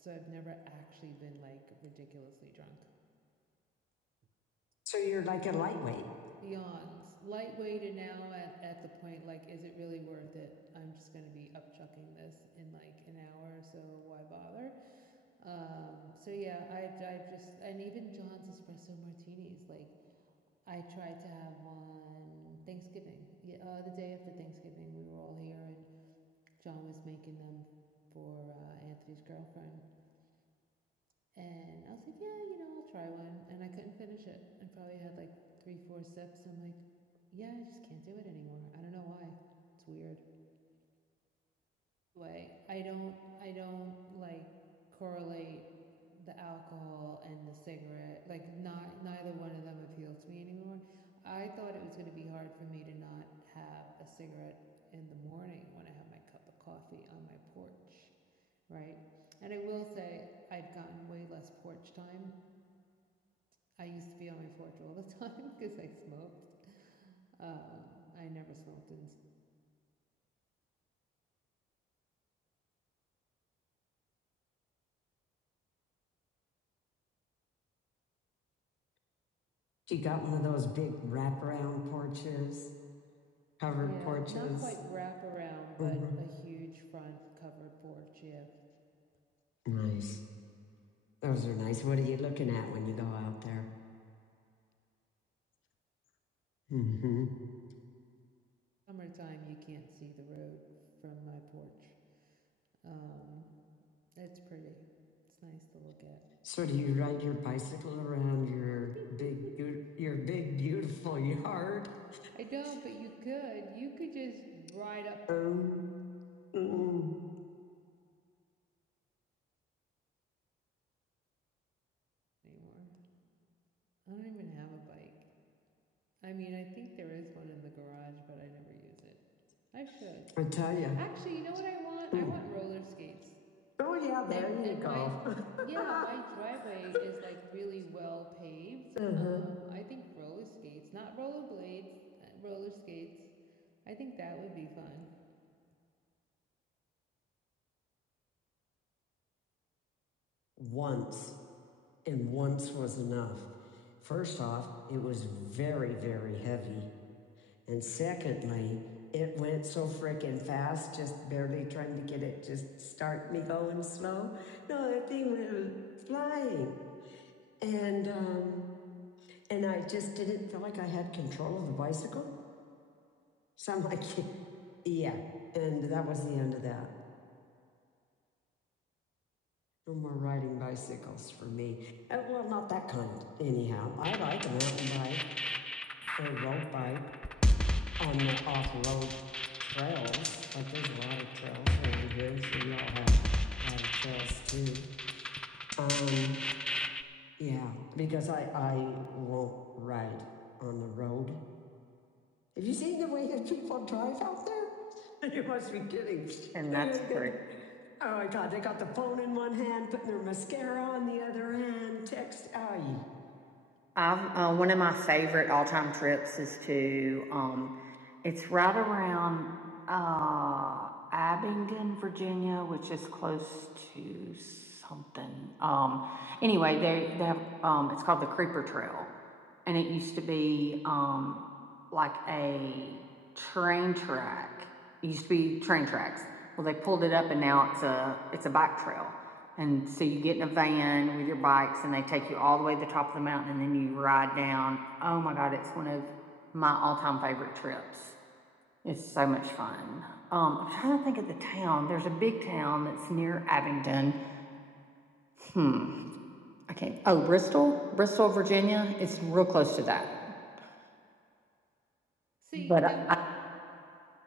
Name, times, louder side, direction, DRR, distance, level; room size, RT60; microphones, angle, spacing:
voice 1, 0.0-2.8 6.4-19.9 20.7-25.9 26.6-27.7 28.1-29.8 31.3-35.3 35.6-36.8 37.3-39.3 39.9-40.2 42.1-44.5 44.9-45.6 46.0-54.6 54.9-58.1 58.7-59.0 59.4-62.3 63.8-66.3 66.6-69.1 83.8-88.5 98.9-100.6 101.0-101.9 102.8-103.5 104.2-104.8 105.4-106.2 108.8-109.5 112.3-115.2 122.4-123.0 124.1-125.1 126.2-129.1 129.7-130.3 131.0-133.3 134.3-135.2 135.6-141.9 142.2-143.1 143.8-145.1 262.4-263.2, right 4 dB, 45° right, 7 dB, 1.1 m, -47 dB
voice 2, 4.9-6.0 79.9-82.6 83.6-84.6 85.8-86.2 89.6-90.2 91.2-93.7 96.7-97.3 106.4-111.9 112.2-112.3 115.3-115.8 116.5-117.1 130.4-131.0 132.1-132.3 133.8-136.1 136.9-137.3 139.0-139.4 150.6-151.3 152.0-153.5 154.0-156.9 157.7-158.8 159.1-165.7 166.1-166.8 167.0-167.3 167.6-168.7 169.3-172.3 173.6-174.3 174.8-175.2 175.5-176.9 179.9-185.2 186.2-187.0 188.0-189.1 189.6-195.4 195.8-196.4 197.4-200.2 200.6-201.4 202.6-207.7 208.0-213.0, left 7 dB, 75° left, 8 dB, 0.9 m, -35 dB
sound 1, 184.0-197.0, left 1 dB, 5° left, 0.4 m, -34 dB
voice 3, 206.5-206.9 207.1-207.3 214.0-218.0 218.2-219.5 219.9-229.1 229.7-231.4 231.9-233.0 233.4-234.7 235.0-236.1 236.6-239.1 239.6-246.1 246.5-248.1 248.8-254.3 255.4-256.0 256.7-260.1 262.6-263.2, right 1 dB, 10° right, 8 dB, 0.9 m, -30 dB
11.5 x 8.7 x 7.8 m, 2.4 s
cardioid pair, 90°, 20 cm